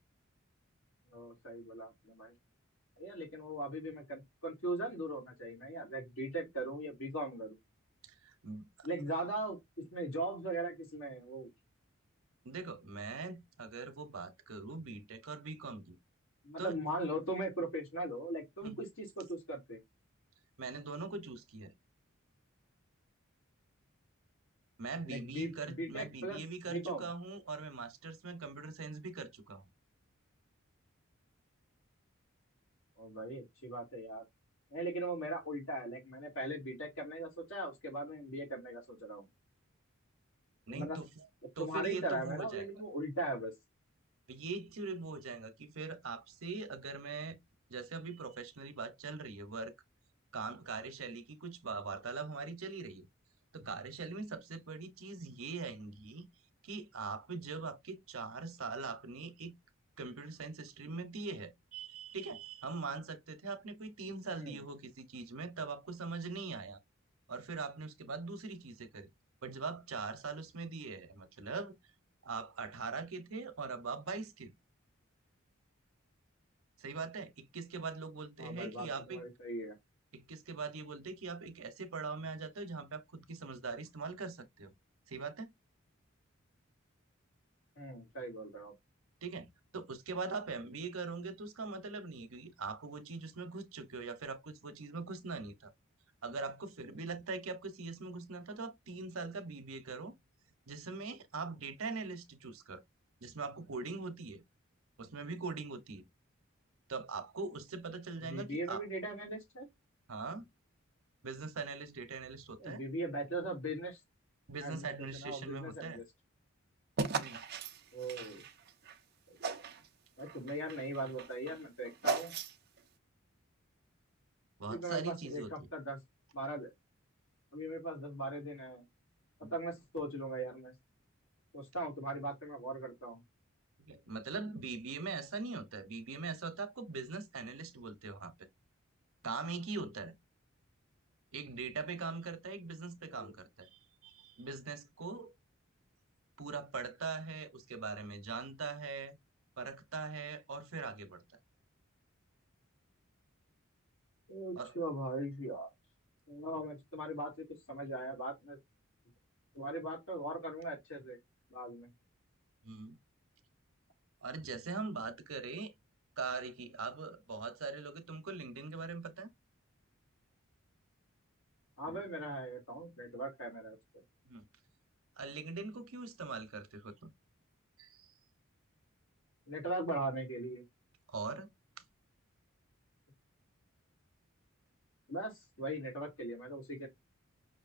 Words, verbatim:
तो सही बोला आपने भाई। यार लेकिन वो अभी भी मैं कंफ्यूजन दूर होना चाहिए ना यार, लाइक बीटेक करूं या बीकॉम करूं, लाइक ज्यादा इसमें जॉब्स वगैरह किसमें है वो। देखो, मैं अगर वो बात करूं बीटेक और बीकॉम की, तो मतलब मान लो तुम एक प्रोफेशनल हो, लाइक तुम किस चीज को चूज करते। मैंने दोनों को चूज किया है। मैं लाइक बी बीबीए कर मैं बीटेक बीबीए प्लस भी कर बीकॉम। चुका हूँ और मैं मास्टर्स में कंप्यूटर साइंस भी कर चुका हूँ। ओ भाई अच्छी बात है यार। नहीं लेकिन वो मेरा उल्टा है, लाइक मैंने पहले बीटेक करने का सोचा है, उसके बाद में एमबीए करने का सोच रहा हूँ। नहीं तो मतलब तो फिर तुम्हारे ही ये तो तरह है वो हो मेरा, लेकिन जाएगा। वो उल्टा है बस। ये फिर वो हो जाएगा कि फिर आपसे अगर मैं, जैसे अभी प्रोफेशनली बात चल रही है, वर्क काम कार्यशैली की कुछ बा- वार्तालाप हमारी चली रही है, तो कार्यशैली में सबसे बड़ी चीज ये आएंगी कि आप जब आपके चार साल आपने एक कंप्यूटर साइंस स्ट्रीम में दिए हैं, ठीक है, हम मान सकते थे आपने कोई तीन साल दिए हम्म। हो किसी चीज में, तब आपको समझ नहीं आया और फिर आपने उसके बाद दूसरी चीजें करी। बट जब आप चार साल उसमें दिए हैं, मतलब आप अठारह के थे और अब आप बाईस के। सही बात है। इक्कीस के बाद लोग बोलते हाँ हैं भाई कि बात तो आप एक तुम्हारी सही है। इक्कीस के बाद ये बोलते हैं कि आप एक ऐसे पड़ाव में आ जाते हो जहां पे आप खुद की समझदारी इस्तेमाल कर सकते हो। सही बात है। हम्म सही बोल रहे हो। ठीक है। तो उसके बाद आप एमबीए करोगे तो उसका मतलब नहीं है, क्योंकि आप वो चीज उसमें घुस चुके हो या फिर आपको वो चीज में घुसना नहीं था। अगर आपको फिर भी लगता है कि आपको सीएस में घुसना था, तो आप तीन साल का बीबीए करो, जिसमें आप डेटा एनालिस्ट चूज करो, जिसमें आपको कोडिंग होती है, उसमें भी कोडिंग होती है। तो अब आपको उससे पता चल जाएगा कि बीबीए में भी आप, डेटा एनालिस्ट है। हाँ, बिजनेस एनालिस्ट डेटा एनालिस्ट होता है। BBA bachelor of business business administration और एडमिनिस्ट्रेशन में बिजनेस होता है। एनालिस्ट। ओ भाई तुमने यार नई बात बताई यार, मैं तो देखता हूँ। अभी बहुत तो मेरे सारी पास चीजें एक होती है। हफ्ता दस बारह दिन, अभी मेरे पास दस बारह दिन है, तब तक मैं सोच लूंगा यार। मैं सोचता हूँ, तुम्हारी बात पे मैं गौर करता हूँ। मतलब बीबीए में ऐसा नहीं होता है। बीबीए में ऐसा होता है, आपको बिजनेस एनालिस्ट बोलते हैं। वहां पे काम एक ही होता है, एक डेटा पे काम करता है, एक बिजनेस पे काम करता है। बिजनेस को पूरा पढ़ता है, उसके बारे में जानता है, परखता है और फिर आगे बढ़ता है। और अच्छा भाई यार, चलो, मैं तुम्हारी बात से कुछ समझ आया। बात मैं तुम्हारी बात पे गौर करूंगा अच्छे से बाद में। हम्म और जैसे हम बात करें कार्य की, अब बहुत सारे लोग, तुमको लिंक्डइन के बारे में पता है? हाँ भाई मेरा है अकाउंट, नेटवर्क है मेरा उस पर। हम्म लिंक्डइन को क्यों इस्तेमाल करते हो तुम? नेटवर्क बढ़ाने के लिए। और बस वही नेटवर्क के लिए, मैं तो उसी के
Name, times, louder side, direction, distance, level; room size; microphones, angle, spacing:
voice 1, 1.1-2.3 3.0-7.6 8.8-11.5 16.4-19.8 25.1-26.4 26.7-27.1 33.0-34.2 34.7-39.2 40.7-41.0 41.6-43.5 64.3-64.6 78.4-79.8 87.8-88.7 108.2-109.7 112.6-114.0 114.6-116.0 117.9-118.4 119.3-119.4 120.2-122.4 124.7-126.0 126.3-126.7 127.5-128.8 129.5-130.7 131.5-133.2 143.1-143.3 154.3-155.7 156.3-158.6 159.5-161.2 161.5-161.9 171.8-174.0 179.5-180.6 185.1-186.9, right 1 dB, 80° left, 2.2 m, -39 dB
voice 2, 8.0-8.9 12.4-16.0 16.6-16.7 18.6-18.8 20.6-21.7 24.8-29.6 40.7-41.1 41.6-42.7 44.3-47.4 47.7-49.7 50.3-53.1 53.5-56.3 56.6-59.5 60.0-66.8 67.3-69.1 69.4-71.7 72.2-74.5 76.8-79.2 80.1-84.7 85.1-85.5 89.2-95.7 96.2-100.1 100.7-102.8 103.2-104.4 105.0-106.0 106.9-108.9 110.1-110.5 111.2-112.8 114.5-116.0 117.1-117.4 124.6-125.7 129.4-129.5 133.8-138.3 139.2-140.1 141.3-145.3 146.4-149.2 149.6-151.2 154.6-154.7 162.6-163.0 164.2-165.7 166.2-169.3 171.9-172.0 174.2-174.5 175.2-177.1 177.8-178.1 181.1-181.5, right 4 dB, 90° right, 0.9 m, -42 dB
sound 1, 117.0-119.0 119.4-119.9 120.2-122.8, right 4 dB, 50° right, 0.7 m, -37 dB
5.9 x 2.6 x 2.5 m
head